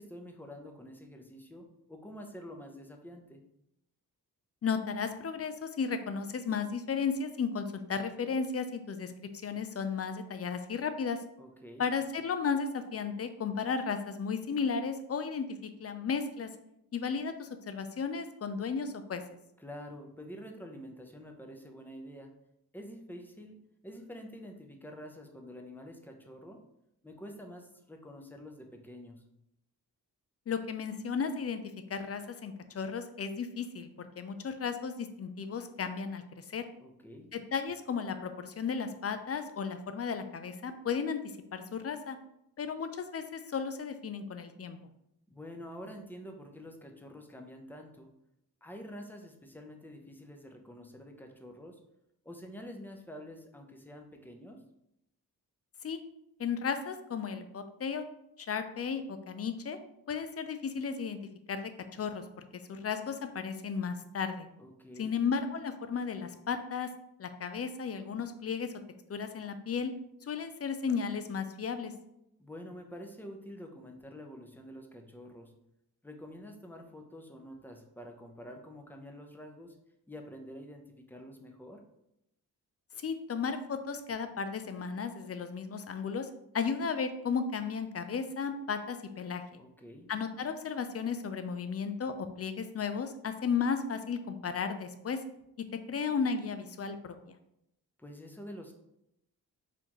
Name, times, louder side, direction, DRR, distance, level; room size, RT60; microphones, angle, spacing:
voice 1, 0.0-3.4 11.4-11.9 19.6-22.3 22.7-23.6 23.8-26.6 27.0-29.2 36.8-37.3 45.3-48.1 48.6-51.8 52.2-54.6 64.6-65.1 72.4-75.5 76.0-79.7 80.1-80.8 81.1-81.8 89.6-90.1 98.0-98.7, equal, 5° left, 3 dB, 0.8 m, -47 dB
voice 2, 4.6-11.2 11.8-16.5 16.9-19.2 30.5-31.6 31.9-36.6 37.3-42.2 42.6-44.8 55.8-56.0 56.4-58.1 58.4-59.8 60.1-61.2 61.5-62.2 62.5-64.5 65.0-66.9 67.2-68.7 69.1-69.9 70.3-71.9 83.0-86.3 86.5-89.4 90.1-95.2 95.6-97.3, left 6 dB, 35° left, 9 dB, 0.5 m, -34 dB
4.1 x 2.8 x 3.0 m, 0.81 s
supercardioid pair, 40°, 41 cm